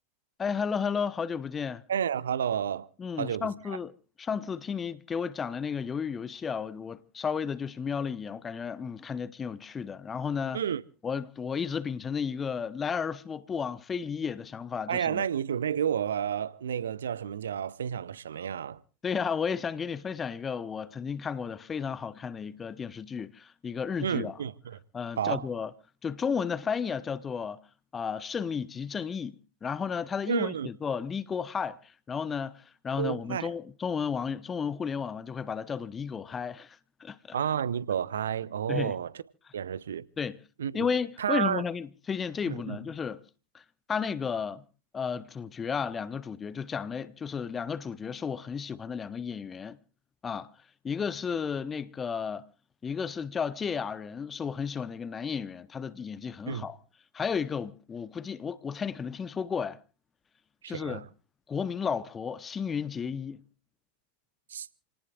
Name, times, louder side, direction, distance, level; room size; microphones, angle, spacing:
voice 1, 0.4-1.8 3.0-10.6 11.0-15.2 19.0-24.4 24.9-25.7 26.0-27.6 27.9-37.4 38.7-38.9 40.2-40.4 40.7-43.2 43.5-43.6 43.9-44.6 44.9-49.8 50.2-50.5 50.8-52.5 52.8-56.8 57.1-59.8 60.7-61.1 61.5-63.4, left 6 dB, 20° left, 0.9 m, -33 dB
voice 2, 1.9-2.9 3.2-3.5 10.5-10.8 14.9-18.8 24.0-24.8 25.2-25.5 30.3-30.7 33.0-33.5 37.3-39.1 39.5-40.0 40.6-40.9 41.2-41.6 42.5-42.8 56.5-56.6 60.6-61.1 64.5-64.7, right 8 dB, 65° right, 0.8 m, -30 dB
29.0 x 18.5 x 2.4 m
figure-of-eight pair, 90°, 0 cm